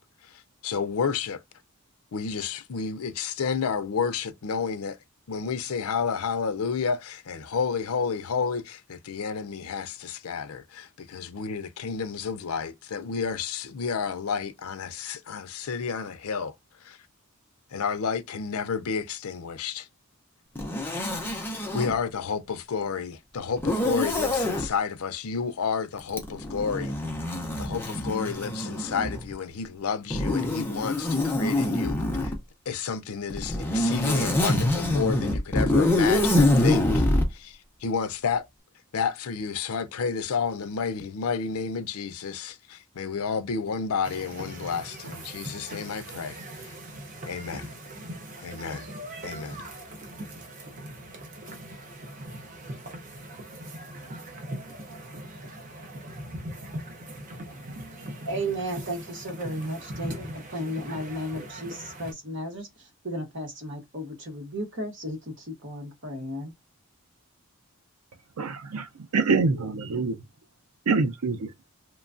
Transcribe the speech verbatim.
So worship, we just, we extend our worship knowing that when we say hallelujah and holy, holy, holy, that the enemy has to scatter, because we are the kingdoms of light, that we are we are a light on a, on a city on a hill, and our light can never be extinguished. We are the hope of glory. The hope of glory lives inside of us. You are the hope of glory. The hope of glory lives inside of you, and he loves you, and he wants to create in you is something that is exceedingly abundantly more than you could ever imagine or think. He wants that that for you. So I pray this all in the mighty, mighty name of Jesus. May we all be one body and one blessed. In Jesus' name I pray. Amen. Amen. Amen. Amen. Thank you so very much, David, for praying in the mighty name of Jesus Christ of Nazareth. We're going to pass the mic over to Rebuker so he can keep on praying. Hallelujah. Excuse me.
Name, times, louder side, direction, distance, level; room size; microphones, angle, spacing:
voice 1, 0.2-1.4 2.1-5.0 5.3-17.0 17.7-19.9 21.7-26.9 27.6-32.3 32.7-38.5 38.9-46.8 47.3-47.7 48.4-48.9 49.2-49.6, left 6 dB, 75° left, 0.5 m, -31 dB
Zipper (clothing), 20.6-22.0 23.6-24.7 26.1-29.3 30.1-32.4 33.3-37.3, left 1 dB, 10° left, 0.6 m, -25 dB
sound 1, 44.0-62.1, right 1 dB, 35° right, 0.6 m, -40 dB
voice 2, 58.3-66.5, right 1 dB, 55° right, 1.1 m, -34 dB
voice 3, 68.4-70.2 70.9-71.5, right 4 dB, 85° right, 0.5 m, -25 dB
3.0 x 2.2 x 2.5 m
head